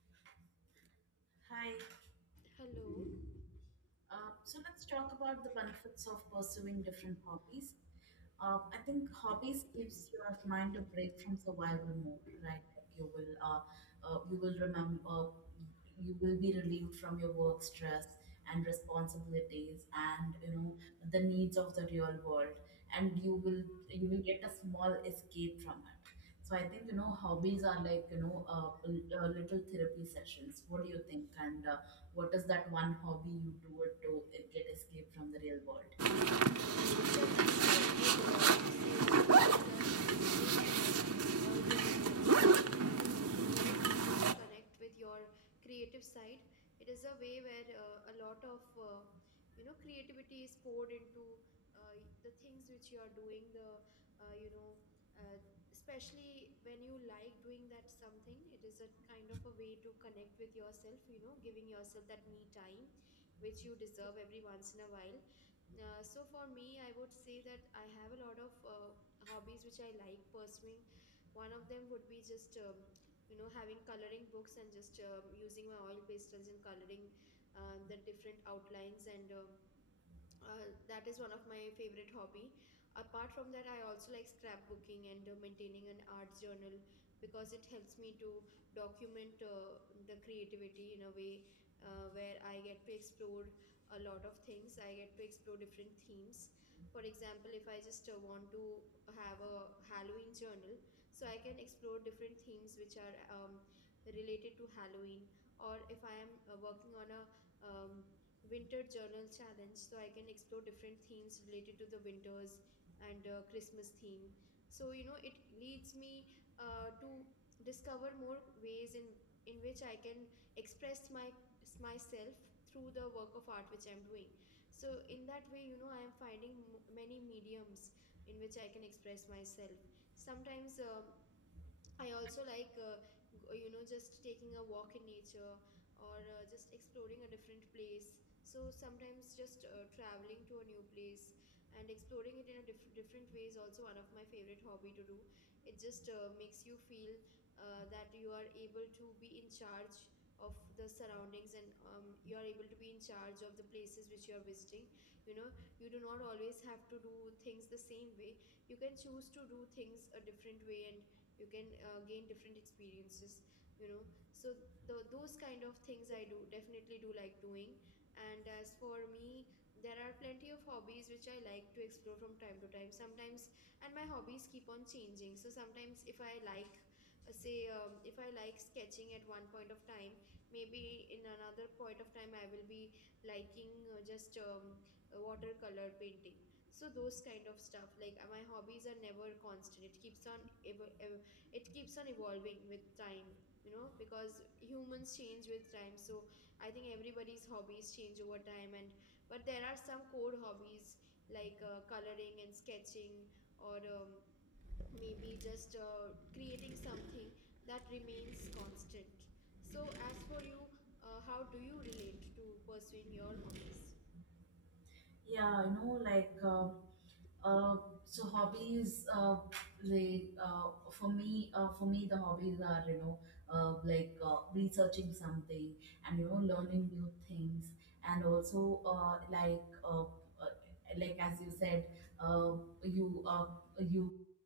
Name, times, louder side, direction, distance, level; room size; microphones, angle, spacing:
voice 1, 1.5-2.0 4.1-7.7 8.4-9.9 10.1-12.6 12.9-18.1 18.4-22.6 22.9-25.9 26.5-31.9 32.1-35.9 96.8-96.9 214.1-214.2 215.3-216.8 217.4-223.2 223.5-227.7 228.0-230.1 230.4-234.1, right 3 dB, 55° right, 1.6 m, -40 dB
voice 2, 2.4-3.7 4.5-5.0 6.8-7.2 9.3-10.0 10.4-11.6 12.2-12.5 15.7-15.8 20.4-20.6 23.7-23.8 25.7-25.8 36.5-51.4 51.7-54.8 55.1-55.4 55.7-68.9 69.2-72.9 73.3-79.6 80.4-87.0 87.3-105.3 105.6-108.0 108.4-114.3 114.7-117.2 117.6-119.2 119.5-121.3 121.6-122.4 122.7-131.1 132.0-138.1 138.5-150.1 150.4-161.0 161.4-164.1 164.3-169.5 169.8-186.4 186.7-193.4 193.6-204.2 204.9-209.1 209.7-213.8, left 2 dB, 35° left, 3.8 m, -53 dB
sound 1, 36.0-44.3, right 5 dB, 85° right, 1.6 m, -32 dB
sound 2, 204.5-214.1, right 1 dB, 35° right, 5.7 m, -55 dB
27.0 x 19.0 x 9.9 m
head